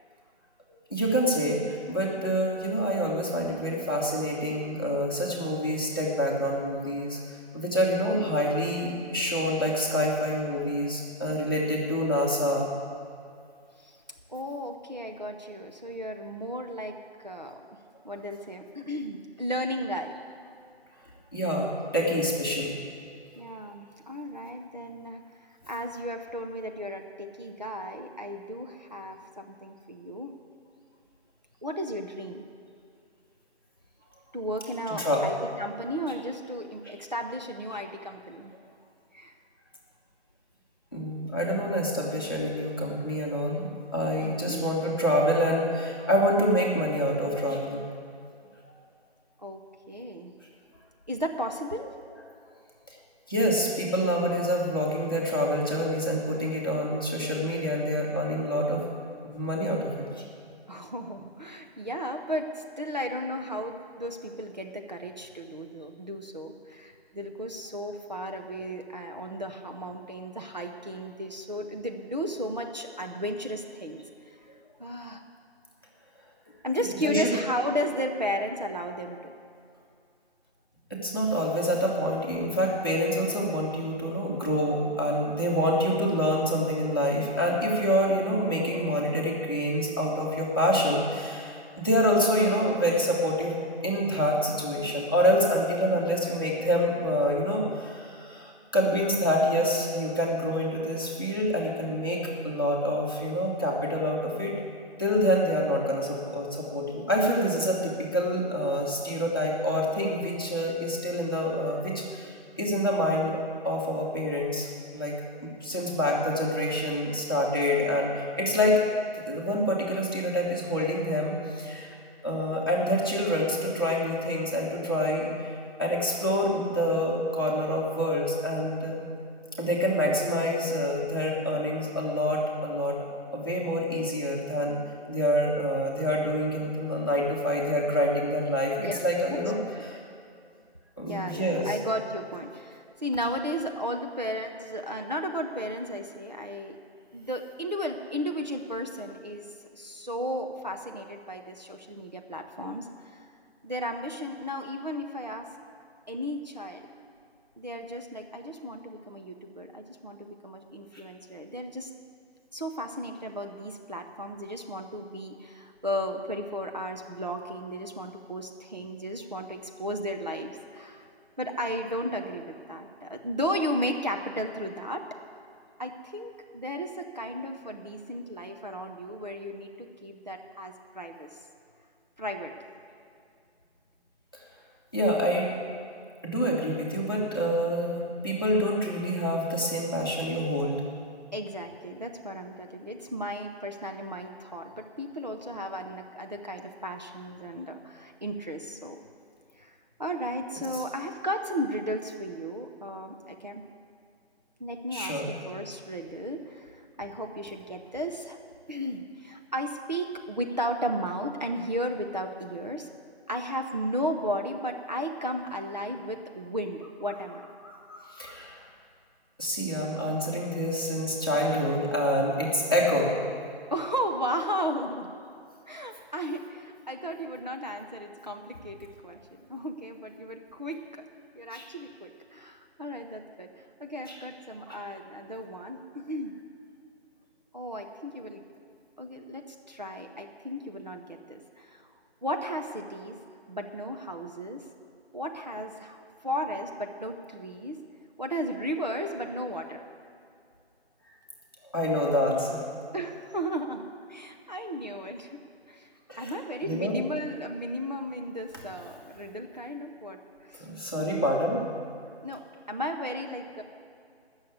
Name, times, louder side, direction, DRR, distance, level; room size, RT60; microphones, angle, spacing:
voice 1, 0.9-7.2 7.5-12.7 21.3-22.8 35.0-35.2 40.9-47.8 52.9-53.0 53.3-58.8 59.2-60.2 77.0-77.3 80.9-93.6 93.8-104.5 105.0-113.4 113.6-114.7 114.9-115.2 115.4-118.8 119.1-122.0 122.2-125.5 125.8-129.0 129.6-133.0 133.3-134.8 135.1-139.6 139.8-140.0 141.0-141.7 184.3-184.4 184.9-185.5 186.2-190.8 200.7-200.8 204.9-205.3 217.6-218.6 219.4-223.1 231.5-231.6 234.1-234.2 234.7-234.8 251.7-252.6 256.1-256.3 256.6-256.9 260.6-261.6, equal, 20° left, -4 dB, 1.2 m, -27 dB
voice 2, 8.0-8.4 13.8-14.0 14.3-17.0 17.2-17.6 18.0-20.1 23.4-25.2 25.7-30.3 31.6-32.4 34.3-38.5 39.1-39.4 44.2-44.6 49.4-49.6 49.9-50.4 51.1-51.9 60.7-74.0 74.3-74.4 74.8-75.2 76.6-79.3 138.8-139.0 141.1-146.8 147.1-149.5 149.7-153.2 153.6-155.5 156.1-156.9 157.6-161.9 162.5-171.1 171.4-175.1 175.8-181.3 182.2-182.5 191.3-199.0 199.6-203.7 204.6-208.4 208.7-212.9 213.3-217.4 223.7-225.1 225.7-231.0 231.3-236.3 237.5-238.4 239.0-241.8 242.2-243.2 243.5-244.6 245.1-247.8 248.2-249.8 252.9-253.8 254.1-255.4 255.7-255.9 256.2-260.7 261.1-261.3 262.2-263.6, equal, 40° right, 2 dB, 0.7 m, -34 dB
15.0 x 6.5 x 8.4 m, 2.4 s
figure-of-eight pair, 170°, 33 cm